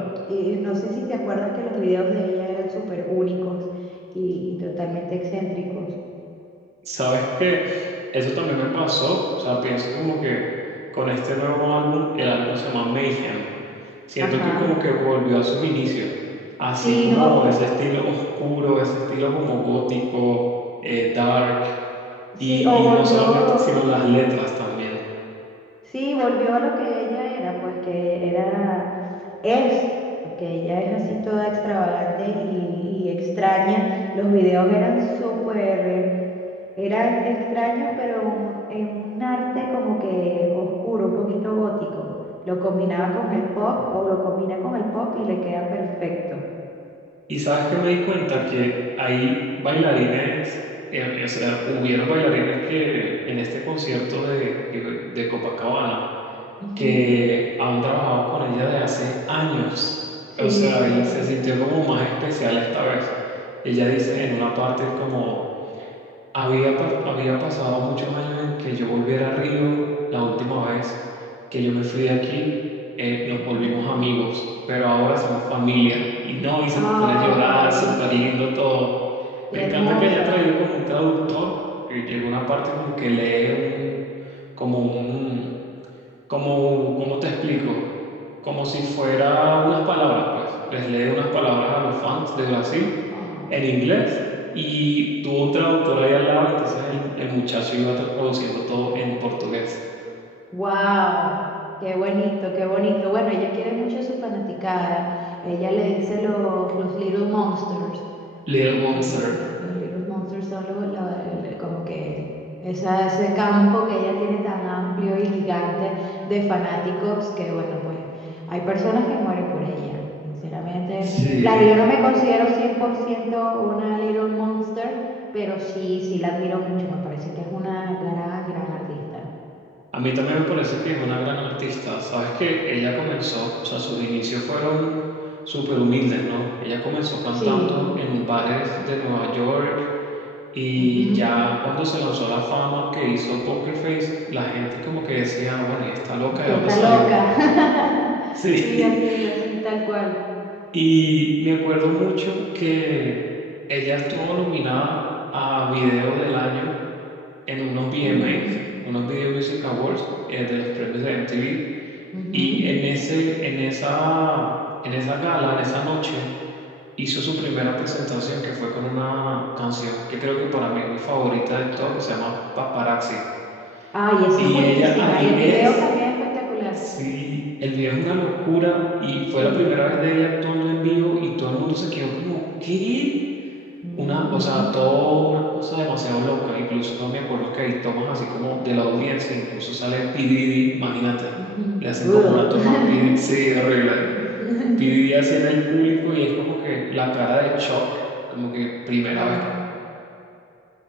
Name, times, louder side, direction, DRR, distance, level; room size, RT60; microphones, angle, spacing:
voice 1, 0.3-3.6 4.1-5.9 14.2-14.6 16.8-17.3 22.5-23.7 25.9-28.8 29.4-29.8 30.2-36.1 36.8-42.1 42.5-46.4 56.6-57.0 60.3-61.3 73.5-73.7 76.7-77.9 79.5-80.5 93.1-93.5 100.5-101.5 101.8-105.1 105.4-108.0 108.9-112.2 112.6-118.1 118.5-125.0 125.3-129.2 137.3-137.7 140.8-141.3 146.5-150.2 158.0-158.5 162.1-162.6 173.9-176.8 179.4-179.7 183.8-184.7 191.4-193.1 194.0-194.8 199.1-199.4, equal, 5° left, -5 dB, 1.9 m, -22 dB
voice 2, 6.9-10.4 10.9-13.4 14.1-16.1 16.6-20.5 20.8-21.7 22.4-25.0 47.3-48.7 49.0-50.5 50.9-56.0 56.8-59.9 60.4-63.1 63.6-65.4 65.8-65.9 66.3-70.9 71.5-72.5 73.0-78.9 79.5-81.5 81.9-84.0 84.3-85.5 86.3-87.8 88.4-92.9 93.5-94.2 94.5-99.8 108.5-109.4 121.0-121.6 129.9-135.0 135.5-139.7 140.5-147.0 148.4-149.4 150.7-153.1 153.7-155.0 155.3-156.7 157.5-158.5 158.8-160.0 160.3-162.0 162.3-164.5 164.8-166.3 167.0-173.2 174.4-175.6 176.8-183.2 183.9-191.3 191.8-194.0 194.8-197.8 198.3-199.4, right 1 dB, 35° right, -3 dB, 1.4 m, -22 dB
19.0 x 6.5 x 4.3 m, 2.6 s
head